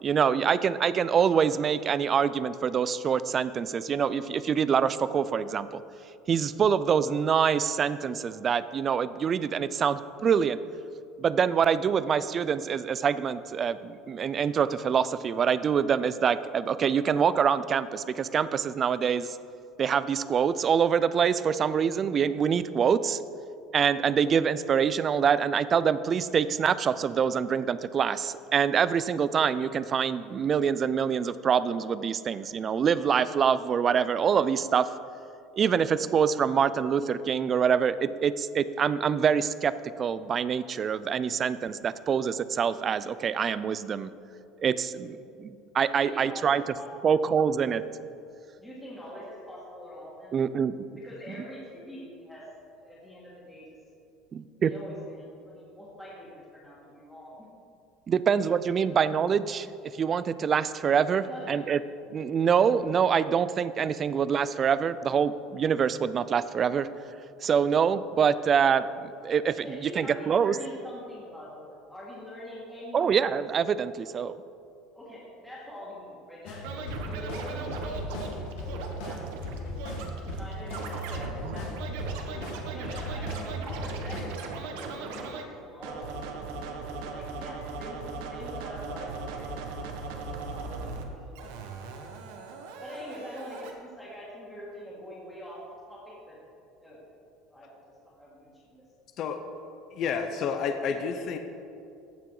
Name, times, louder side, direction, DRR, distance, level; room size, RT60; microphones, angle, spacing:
voice 1, 0.0-5.8 6.3-10.6 11.2-19.4 19.8-23.2 23.7-34.9 35.5-39.7 40.0-44.1 44.6-46.6 47.0-47.8 50.3-50.8 51.3-51.4 54.3-54.7 58.1-59.7 59.9-61.8 62.1-66.9 67.4-70.6 72.9-74.4, right 7 dB, 25° right, 15 dB, 0.3 m, -25 dB
voice 2, 45.8-47.2 48.6-50.4 51.0-52.5 52.7-53.7 54.6-57.5 58.4-59.0 61.2-61.7 69.6-73.0 73.3-73.8 74.9-80.0 80.3-81.7 82.2-89.5 90.1-91.7 92.8-96.4 96.8-97.0 97.5-97.8 98.1-98.8, equal, 5° left, -7 dB, 1.9 m, -44 dB
sound 1, 76.4-84.3, equal, 85° left, 2.3 m, -37 dB
Scratching (performance technique), 76.6-85.4 85.8-91.0 91.3-93.7, right 4 dB, 80° right, 1.2 m, -39 dB
voice 3, 99.9-101.4, left 6 dB, 40° left, 6 dB, 0.6 m, -30 dB
15.0 x 6.0 x 4.8 m, 2.6 s
cardioid pair, 160°, 0 cm